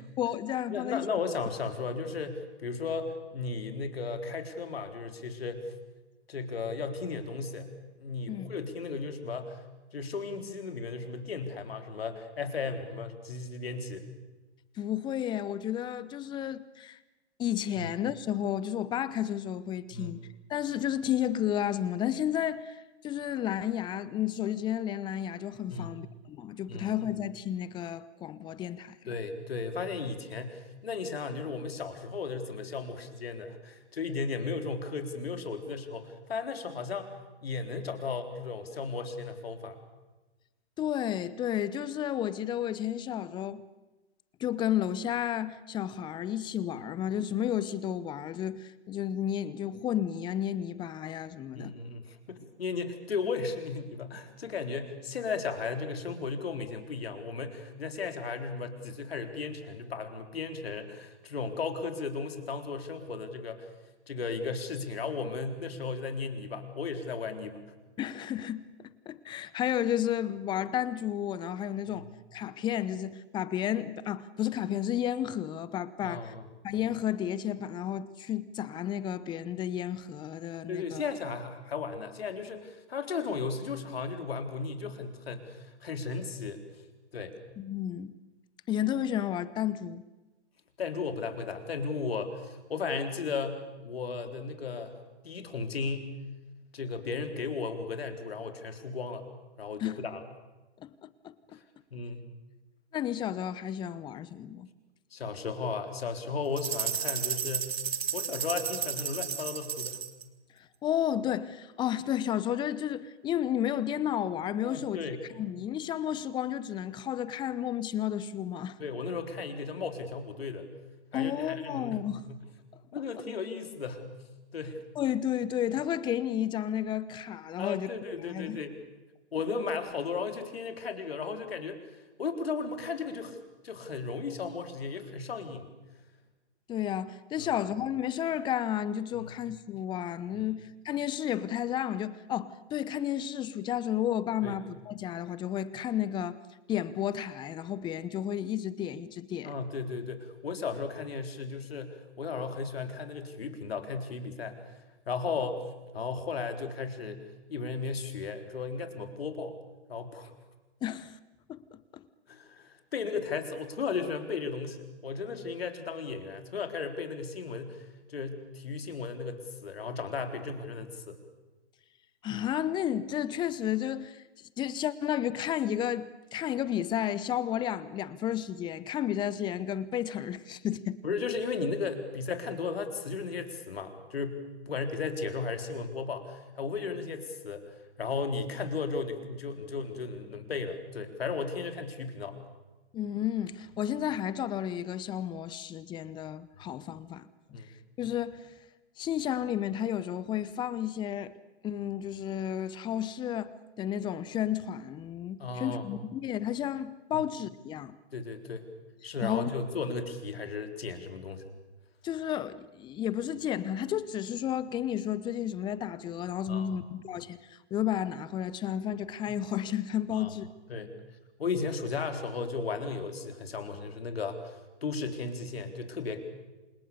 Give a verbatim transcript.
我家人那那那我放在一起想想说啊，就是比如说你那个开车嘛，就是其实这个要听点东西，你会有嗯。听那个就是什么，就是收音机那里面的什么电台嘛，什么 F M 什么几几几点几？不会耶，我觉得就是以前的时嗯候，就是我爸开车的时候会听，嗯但是就是听一些歌啊什么，但现在就是蓝牙，你手机直接连蓝牙就很方便嗯了嘛，就不太会再嗯。听那个广播电台了。对对，发现以前，那你想想，就是我们小时候是怎么消磨时间的？就一点点没有这种科技，没有手机的时候，发现那时候好像也能找到这种消磨时间的方法。对对，就是我记得我以前小时候就跟楼下小孩儿一起玩儿嘛，就什么游戏都玩儿就就捏就和泥呀、捏泥巴呀什么的。嗯嗯嗯，捏捏，对我也是捏泥巴，就感觉现在小孩的这个生活就跟我们以前不一样。我们你看现在小孩是什么几岁开始编程，就把什么编程这种高科技的东西当做生活的这个这个一个事情，然后我们那时候就在捏泥巴，我也是在玩泥巴。还有就是玩弹珠，然后还有那种嗯卡片，就是把别人啊，不是卡片，是烟盒，把把啊。把烟盒叠起来，把然后去砸那个别人的烟盒的对对，那个。现在小孩还还玩呢。现在就是他说这种游戏就是好像就是玩不腻，就很很很神奇。对，嗯，以前特别喜欢玩弹珠。弹珠我不太会打，弹珠我我反正记得我的那个第一桶金，这个别人给我五个弹珠，然后我全输光了，然后我就不打了。嗯，那你小时候还喜欢玩什么吗？小时候啊，小时候我喜欢看，就是我小时候还挺喜欢看那种乱七八糟的书的。哦，对，哦，对，小时候就就是因为你没有电脑玩儿没有手机看，对，你你消磨时光就只能靠着看莫名其妙的书嘛。对，我那时候看一个叫《冒险小虎队》的，还是还哦，那个挺有意思的。对，对对对，他会给你一张那个卡，然后啊，你就可以对对对对来。对，我都买了好多，然后就天天看这个，然后就感觉我也不知道为什么看这个就很就很容易消磨时间，也很上瘾。对呀，但小时候你没事儿干啊，你就只有看书啊，你就看电视也不太让，就哦，对，看电视。暑假的时候，如果我爸妈不在对，家的话，就会看那个点播台，然后别人就会一直点一直点。啊，对对对，我小时候看电视，就是我小时候很喜欢看那个体育频道，看体育比赛，然后然后后来就开始一边一边学，说应该怎么播报，然后播背那个台词。我从小就喜欢背这个东西，我真的是应该去当个演员，从小开始背那个新闻，就是体育新闻的那个词，然后长大背《甄嬛传》的词。啊，那你这确实就就相当于看一个看一个比赛，消磨两两份儿时间，看比赛时间跟背词儿的时间。不是，就是因为你那个比赛看多了，它词就是那些词嘛，就是不管是比赛解说还是新闻播报，它无非就是那些词。然后你看多了之后，你你就你就你就能背了。对，反正我天天就看体育频道。嗯，我现在还找到了一个消磨时间的好方法，嗯就是信箱里面它有时候会放一些，嗯，就是超市的那种宣传宣传哦，页，它像报纸一样，对对对，是，然后然后就做那个题还是剪什么东西。就是也不是捡它，它就只是说给你说最近什么在打折，然后什么什么啊多少钱，我就把它拿回来，吃完饭就看一会儿，像看报纸。啊，对，我以前暑假的时候就玩那个游戏，很消磨时间，就是那个《都市天际线》，就特别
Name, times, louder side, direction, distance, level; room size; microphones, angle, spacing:
voice 1, 0.0-1.1 8.3-8.5 14.8-17.0 17.4-20.2 20.5-29.1 40.8-43.6 44.4-51.7 68.0-76.3 76.6-81.0 87.6-88.1 88.7-90.0 99.8-100.0 100.8-101.3 102.9-104.7 110.8-115.0 115.4-118.8 121.1-122.2 125.0-127.9 128.3-128.6 136.7-146.4 146.7-149.5 160.8-161.2 161.5-162.0 172.2-174.2 174.6-181.0 192.9-197.2 197.5-197.7 198.0-198.5 199.0-201.3 201.6-208.0 209.2-209.5 212.0-220.5, left 10 dB, 15° left, 0.8 m, -32 dB
voice 2, 0.7-5.6 6.3-7.7 8.0-9.6 9.9-14.1 17.8-17.9 19.9-20.2 25.7-25.9 26.7-26.9 29.1-37.1 37.4-39.8 51.5-63.7 64.1-67.7 71.9-72.1 76.0-76.4 80.7-86.6 87.1-87.4 90.8-94.9 95.2-96.1 96.7-99.2 99.6-100.2 101.9-102.3 105.1-107.7 108.1-110.0 114.6-115.3 118.8-120.7 121.1-122.4 122.9-124.2 124.5-124.8 127.6-128.8 129.3-131.8 132.2-133.4 133.6-135.7 137.4-137.5 139.2-139.3 140.3-140.5 144.4-144.6 149.4-154.7 155.1-155.6 155.9-157.2 157.5-159.6 159.9-160.3 162.3-171.2 181.0-192.4 197.5-197.7 205.4-205.8 207.1-207.2 208.1-208.7 209.0-211.5 216.5-216.8 220.2-220.3 220.7-220.9 221.4-226.2, left 4 dB, 60° left, 4.1 m, -35 dB
sound 1, 106.6-110.2, right 7 dB, 60° right, 2.2 m, -33 dB
28.5 x 26.5 x 6.9 m
figure-of-eight pair, 120°, 34 cm